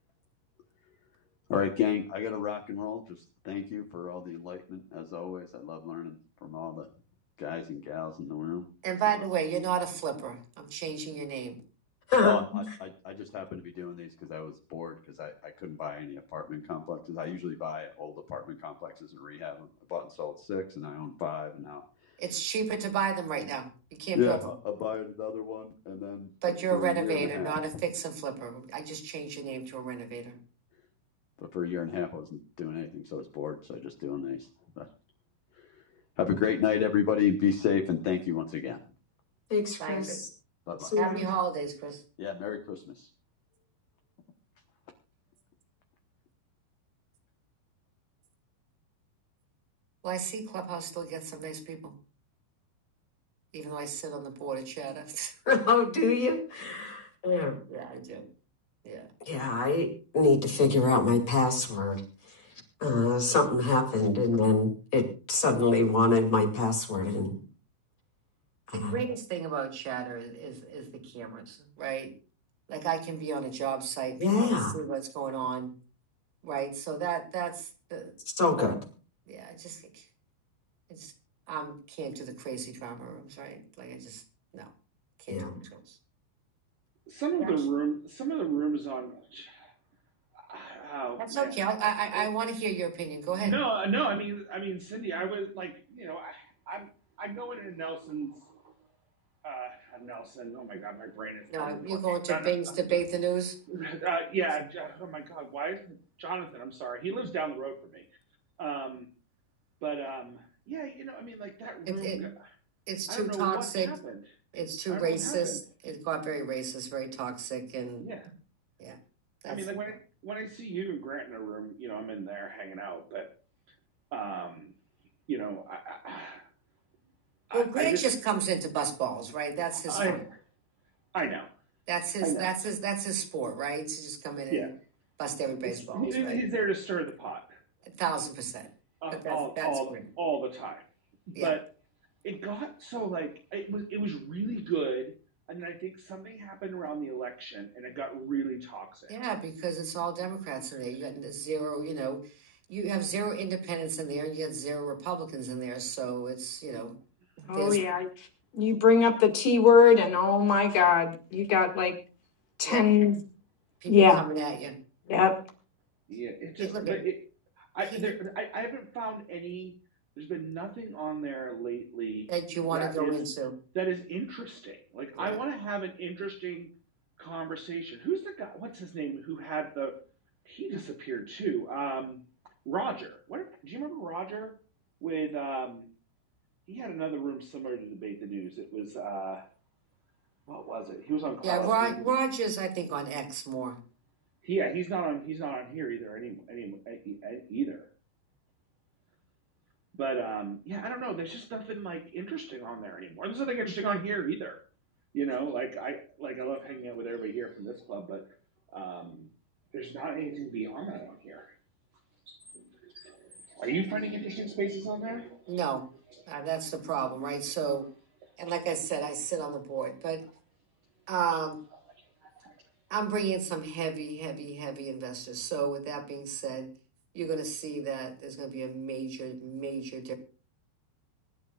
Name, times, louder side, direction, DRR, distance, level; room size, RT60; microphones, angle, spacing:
voice 1, 1.5-6.9 7.4-8.6 12.2-22.1 24.2-26.3 26.7-27.5 31.4-34.5 34.8-34.9 35.5-35.8 36.2-38.8 40.7-40.9 42.2-43.1, left 8 dB, 85° left, 5 dB, 1.9 m, -33 dB
voice 2, 8.8-11.6 22.2-24.4 26.4-30.4 39.8-40.2 41.0-42.0 50.0-51.9 53.5-55.3 57.7-58.3 58.9-59.1 67.2-67.5 68.7-72.1 72.7-75.7 76.4-78.1 78.6-78.7 79.3-80.1 80.9-81.1 81.5-84.2 84.5-84.7 85.3-86.0 87.4-87.5 91.2-93.5 101.5-103.6 111.9-112.3 112.9-113.9 114.5-118.1 118.8-119.0 119.4-119.8 127.5-130.2 131.9-134.7 135.2-136.4 138.0-138.7 139.1-140.0 141.4-141.5 149.1-157.0 157.4-157.8 162.6-162.9 163.8-164.8 166.6-167.0 167.9-168.0 172.3-173.5 175.2-175.4 191.4-193.8 215.5-215.9 216.3-217.9 218.4-220.3 221.1-221.6 222.9-226.7 227.2-230.2, right 7 dB, 80° right, 5 dB, 4.5 m, -33 dB
voice 3, 12.1-12.6 39.5-40.3 40.8-41.3 55.5-57.6 59.2-62.0 62.8-67.4 68.7-68.9 74.2-74.7 78.4-78.8 85.3-85.5, left 3 dB, 40° left, 2 dB, 2.9 m, -26 dB
voice 4, 87.1-89.7 90.5-92.3 93.4-96.9 97.2-98.7 99.4-102.0 102.3-102.5 103.7-108.1 108.6-109.1 109.8-112.5 113.1-114.2 114.9-115.6 118.0-118.3 119.5-120.0 120.2-123.3 124.1-124.7 125.3-126.4 127.5-128.0 129.7-130.4 131.1-131.5 132.2-132.5 134.5-134.7 135.6-137.6 139.0-139.9 140.2-140.8 141.3-141.6 142.2-145.1 145.5-149.1 166.1-167.2 167.6-169.7 170.2-172.3 172.7-173.1 173.8-176.7 177.2-179.9 180.5-182.2 182.7-184.5 185.0-185.9 186.7-189.5 190.5-192.1 194.4-197.8 200.0-204.6 205.1-208.2 208.7-209.3 209.7-211.5 212.3-215.6 222.2-222.5, right 5 dB, 65° right, 3 dB, 2.1 m, -35 dB
voice 5, 157.5-158.1 158.5-161.9 162.6-163.2 163.9-164.2 165.1-165.3, left 6 dB, 60° left, 4 dB, 3.6 m, -21 dB
24.0 x 11.5 x 2.4 m, 0.35 s
omnidirectional pair, 5.8 m